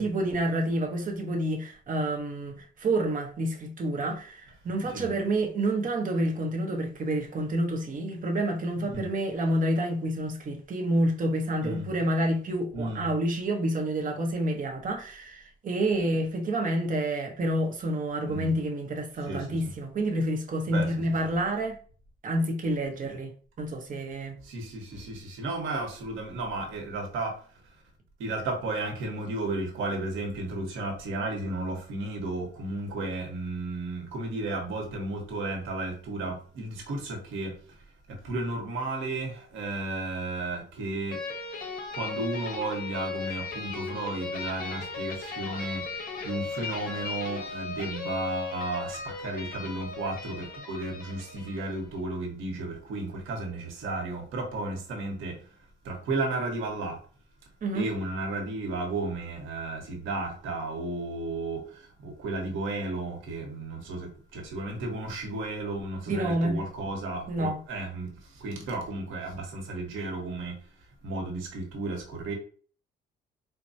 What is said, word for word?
tipo di narrativa, questo tipo di ehm, forma di scrittura non faccia per me, non tanto per il contenuto, perché per il contenuto sì, il problema è che non fa per me la modalità in cui sono scritti, molto pesante, Mm, oppure magari più mm, aulici, io ho bisogno della cosa immediata e effettivamente però sono mm. argomenti che mi interessano Sì, sì, sì. tantissimo, quindi preferisco Beh, sentirne sì. parlare anziché leggerli. Non so se... Sì, sì, sì, sì, sì, sì, no, ma assolutamente, no, ma in realtà, in realtà poi è anche il motivo per il quale, per esempio, Introduzione alla psicanalisi non l'ho finito, o comunque, mh, come dire, a volte è molto lenta la lettura. Il discorso è che è pure normale eh, che quando uno voglia, come appunto Freud, dare una spiegazione di un fenomeno, eh, debba spaccare il capello in quattro per poter giustificare tutto quello che dice, per cui in quel caso è necessario. Però poi onestamente tra quella narrativa là e Mhm. una narrativa come eh, Siddhartha o, o quella di Coelho, che non so se, cioè sicuramente conosci Coelho, non so Di se hai letto nome? qualcosa, qual- No. eh, quindi- però comunque è abbastanza leggero come modo di scrittura, è scorretto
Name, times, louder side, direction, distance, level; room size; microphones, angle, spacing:
voice 1, 0.0-21.8 22.2-24.4 57.6-57.9 66.1-66.6 67.3-67.6, right 1 dB, 40° right, 0.9 m, -28 dB
voice 2, 11.6-11.9 12.7-13.1 18.2-18.5 19.3-19.6 20.7-20.9 24.4-27.3 28.2-37.5 38.2-41.2 41.9-45.8 46.2-55.4 55.8-57.0 57.7-61.6 62.0-68.1 68.4-70.6 71.0-72.3, right 2 dB, 85° right, 1.1 m, -33 dB
sound 1, 41.1-51.8, left 4 dB, 50° left, 0.9 m, -37 dB
4.3 x 2.2 x 2.7 m
cardioid pair, 90°, 20 cm